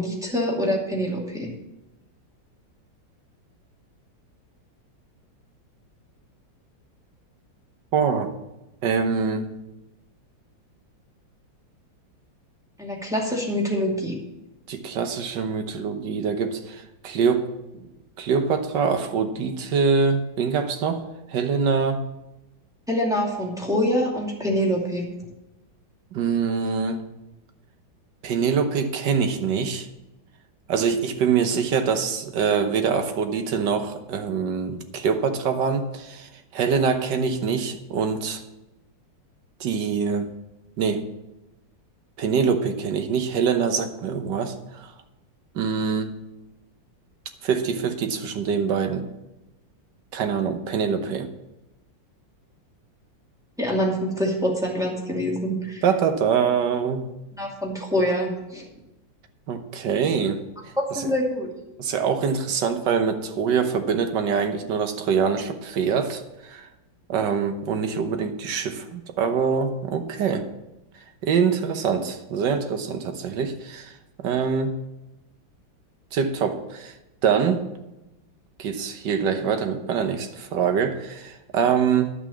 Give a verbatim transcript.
Dieter oder Penelope? Oh, ähm, In der klassischen Mythologie. die klassische Mythologie. Da gibt's Cleo Kleopatra, Aphrodite, wen gab's noch? Helena. Helena von Troja und Penelope. Hm, Penelope kenne ich nicht. Also ich, ich bin mir sicher, dass äh, weder Aphrodite noch ähm, Kleopatra waren. Helena kenne ich nicht und die, nee, Penelope kenne ich nicht. Helena sagt mir irgendwas. Hm, fünfzig fünfzig zwischen den beiden. Keine Ahnung, Penelope. Die anderen fünfzig Prozent wären es gewesen. Da, da, da. Helena von Troja. Okay. Das Trotzdem sehr gut. ist ja auch interessant, weil mit Troja verbindet man ja eigentlich nur das trojanische Pferd ähm, und nicht unbedingt die Schifffahrt. Aber okay. Interessant. Sehr interessant tatsächlich. Ähm, tipptopp. Dann geht's hier gleich weiter mit meiner nächsten Frage. Ähm,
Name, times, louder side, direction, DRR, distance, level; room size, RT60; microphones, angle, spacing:
voice 1, 0.0-1.5 12.8-14.2 22.9-25.1 53.6-55.8 57.3-58.6 60.9-61.5, equal, ahead, -3 dB, 2.2 m, -25 dB
voice 2, 7.9-8.3 8.8-9.4 14.7-17.5 17.7-17.9 18.2-21.0 21.3-22.0 26.1-27.1 28.2-29.9 30.7-38.4 39.6-40.3 40.8-41.1 42.2-44.9 45.5-46.1 47.4-49.1 50.1-51.3 55.8-57.1 59.5-61.1 61.8-66.7 67.1-70.5 71.2-73.9 74.2-74.7 76.1-76.9 77.2-77.6 78.6-82.1, right 6 dB, 65° right, 7 dB, 1.6 m, -24 dB
11.0 x 6.3 x 7.1 m, 0.95 s
omnidirectional pair, 2.1 m